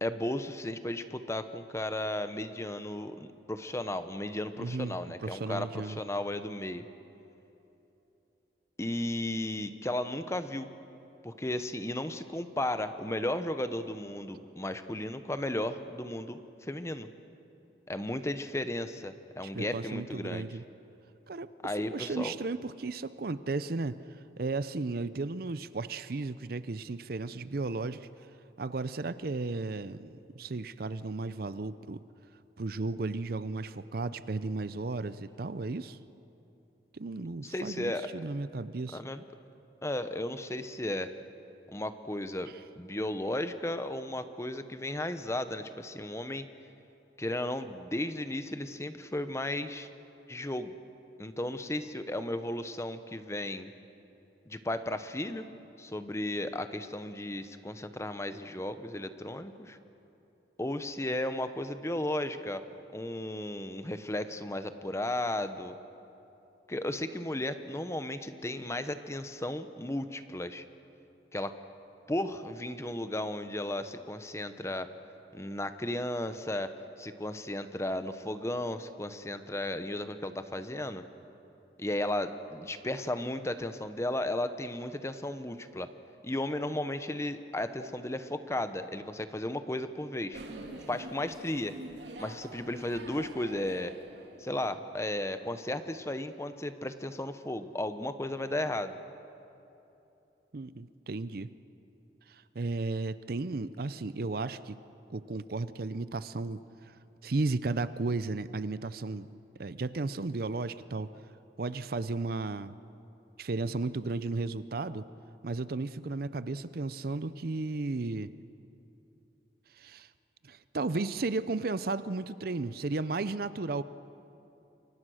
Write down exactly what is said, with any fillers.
é boa o suficiente para disputar com um cara mediano profissional, um mediano profissional, uhum, né? Que é um cara mediano. Profissional ali do meio. E que ela nunca viu. Porque assim, e não se compara o melhor jogador do mundo masculino com a melhor do mundo feminino. É muita diferença, é um gap muito, muito grande. grande. Cara, eu Aí, fico achando pessoal... estranho porque isso acontece, né? É assim, eu entendo nos esportes físicos, né, que existem diferenças biológicas. Agora, será que é... Não sei, os caras dão mais valor pro, pro jogo ali, jogam mais focados, perdem mais horas e tal, é isso? Que não, não sei faz se é... sentido na minha cabeça. Na minha... É, eu não sei se é uma coisa biológica ou uma coisa que vem enraizada, né? Tipo assim, um homem, querendo ou não, desde o início ele sempre foi mais de jogo. Então eu não sei se é uma evolução que vem de pai para filho, sobre a questão de se concentrar mais em jogos eletrônicos, ou se é uma coisa biológica, um reflexo mais apurado. Porque eu sei que mulher normalmente tem mais atenção múltiplas, que ela, por vir de um lugar onde ela se concentra na criança, se concentra no fogão, se concentra em outra coisa que ela está fazendo, e aí ela dispersa muito a atenção dela, ela tem muita atenção múltipla. E homem normalmente ele, a atenção dele é focada, ele consegue fazer uma coisa por vez, faz com maestria. Mas se você pedir para ele fazer duas coisas, é, sei lá, é, conserta isso aí enquanto você presta atenção no fogo, alguma coisa vai dar errado. Entendi. É, tem, assim, eu acho que eu concordo que a limitação física da coisa, né, a limitação é, de atenção biológica e tal, pode fazer uma diferença muito grande no resultado, mas eu também fico na minha cabeça pensando que talvez seria compensado com muito treino, seria mais natural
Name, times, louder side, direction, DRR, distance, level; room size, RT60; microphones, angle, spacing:
voice 1, 0.0-6.9 8.8-10.7 11.2-17.1 17.9-20.5 21.6-22.3 37.4-38.1 38.9-39.2 39.8-41.1 41.7-46.5 47.2-49.9 50.3-50.8 51.2-53.7 54.5-55.5 55.8-59.8 60.6-62.6 62.9-65.8 66.7-70.6 71.3-71.5 72.1-74.9 75.3-76.7 77.0-81.0 81.8-85.9 86.2-90.4 90.9-91.7 92.2-93.9 94.4-99.0, left 1 dB, 15° left, 10 dB, 0.9 m, -34 dB
voice 2, 4.6-6.0 19.5-20.6 21.3-21.5 21.9-24.0 24.4-28.1 28.6-32.0 32.6-36.0 36.9-39.0 100.5-101.5 102.3-104.8 105.1-106.9 107.2-109.3 109.6-111.1 111.6-112.7 113.4-115.1 115.4-118.3 119.8-120.1 120.4-123.8, right 3 dB, 55° right, 15 dB, 0.6 m, -34 dB
sound 1, 90.3-94.5, right 1 dB, 80° right, 2.5 m, -46 dB
28.5 x 23.5 x 6.4 m, 2.9 s
head